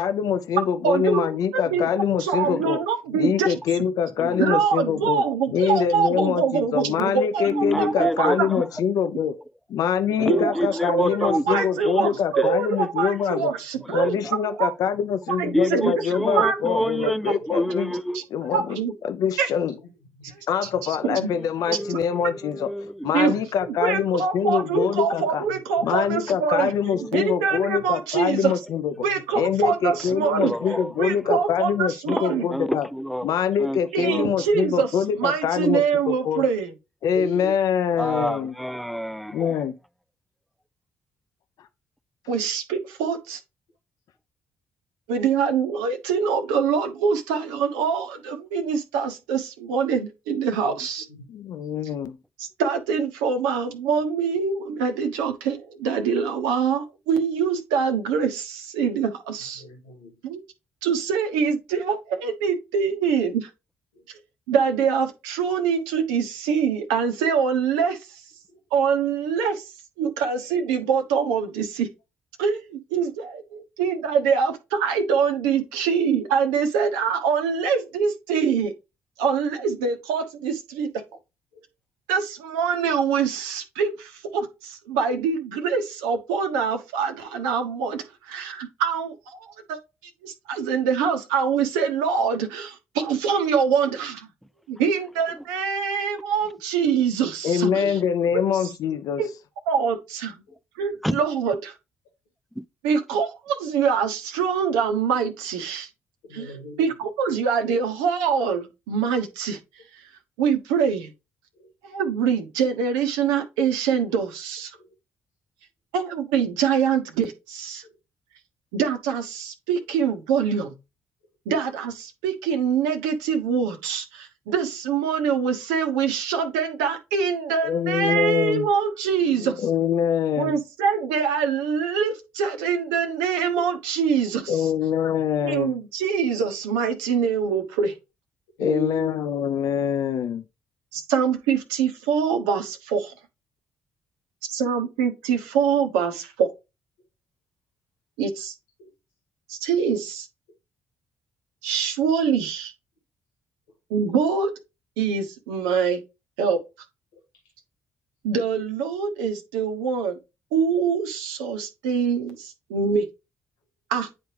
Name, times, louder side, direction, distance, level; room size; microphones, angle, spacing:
voice 1, 0.0-2.8 3.1-5.2 5.5-9.3 9.7-13.5 13.9-17.9 18.3-18.8 19.0-19.7 20.5-22.7 23.0-25.4 25.8-28.9 29.4-32.9 33.2-36.4 37.0-38.5 39.3-39.8 51.3-52.2 97.4-99.2 127.6-128.7 129.6-130.6 134.5-135.7 138.6-140.4, left 8 dB, 60° left, 0.6 m, -24 dB
voice 2, 0.8-1.3 1.7-1.8 2.2-3.9 4.4-8.5 10.3-10.6 10.9-14.2 14.6-14.7 15.3-16.6 17.0-17.1 18.1-18.2 18.5-18.9 19.4-19.5 20.6-21.3 21.7-22.0 23.1-23.4 23.8-28.6 29.0-30.6 31.0-32.4 33.9-34.9 35.2-36.7 42.3-43.4 45.1-51.0 52.4-59.6 60.2-60.4 60.8-63.5 64.5-68.0 68.7-69.6 70.0-71.9 72.4-78.7 79.2-80.9 82.1-89.1 89.7-89.8 90.2-94.3 94.7-98.0 98.5-98.6 99.2-99.3 99.7-100.0 100.8-101.7 102.8-105.9 106.3-106.5 106.8-109.6 110.4-111.1 111.8-114.7 115.9-117.8 118.7-120.7 121.5-129.5 130.4-134.5 135.4-137.9 141.1-143.1 144.5-146.5 148.2-148.5 149.5-150.3 151.6-152.7 153.9-154.5 155.0-156.0 156.4-156.6 158.2-160.2 160.5-163.1 163.9-164.1, right 6 dB, 80° right, 1.0 m, -24 dB
voice 3, 7.5-8.7 10.3-12.5 14.0-14.3 15.5-18.2 21.0-21.1 21.7-23.1 24.8-24.9 26.9-27.1 30.4-30.9 32.1-32.2 32.5-33.3 33.6-34.3 38.0-39.6 101.0-101.2 102.6-102.7, equal, ahead, 0.5 m, -28 dB
voice 4, 11.0-11.3 11.8-11.9 13.3-13.5 13.7-14.1 14.9-15.1 16.9-17.1 19.8-19.9 20.1-20.4 20.7-20.8 21.4-21.5 22.2-22.4 23.2-23.4 23.9-24.0 24.7-24.8 25.4-26.2 26.6-27.1 27.5-27.9 29.0-29.7 31.7-31.8 34.0-34.4 34.9-35.2 37.1-37.5 50.6-50.8 51.1-51.3 59.6-60.2 63.9-64.1 68.5-68.6 70.1-70.2 97.8-98.1 106.2-106.9 111.6-111.7 114.8-114.9 117.8-117.9 129.2-129.7 138.6-139.1 148.8-148.9 157.1-157.5, equal, 80° left, 1.7 m, -39 dB
9.7 x 3.4 x 3.0 m
hypercardioid pair, 45°, 7 cm